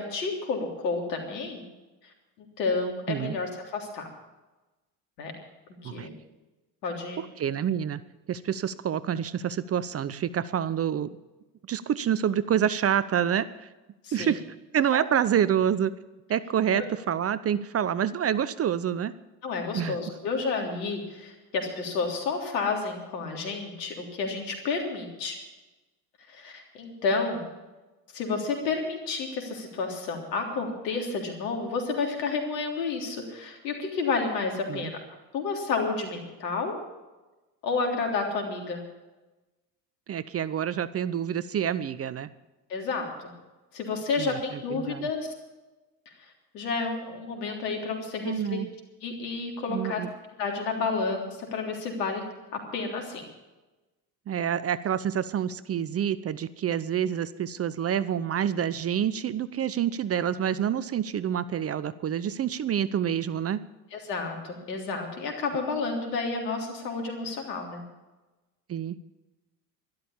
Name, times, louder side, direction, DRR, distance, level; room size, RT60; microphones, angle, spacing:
voice 1, 0.0-1.6 2.4-4.1 5.2-5.3 5.8-6.1 6.8-7.2 14.0-14.3 14.9-15.0 16.7-16.8 19.4-25.3 26.3-27.4 28.1-35.0 35.3-36.8 37.6-38.8 42.7-43.3 43.7-45.3 46.5-48.6 49.0-50.0 50.4-52.2 52.5-53.2 63.9-67.8, left 4 dB, 75° left, 3 dB, 3.5 m, -30 dB
voice 2, 7.4-8.0 8.3-11.1 11.7-13.7 14.1-14.4 14.7-15.9 16.3-19.1 19.7-20.0 34.7-34.9 40.1-42.3 44.2-45.1 48.2-48.7 49.7-50.1 54.3-63.6 68.7-69.0, right 9 dB, 30° right, 16 dB, 0.7 m, -27 dB
12.5 x 12.5 x 7.3 m, 1.1 s
hypercardioid pair, 70°, 49 cm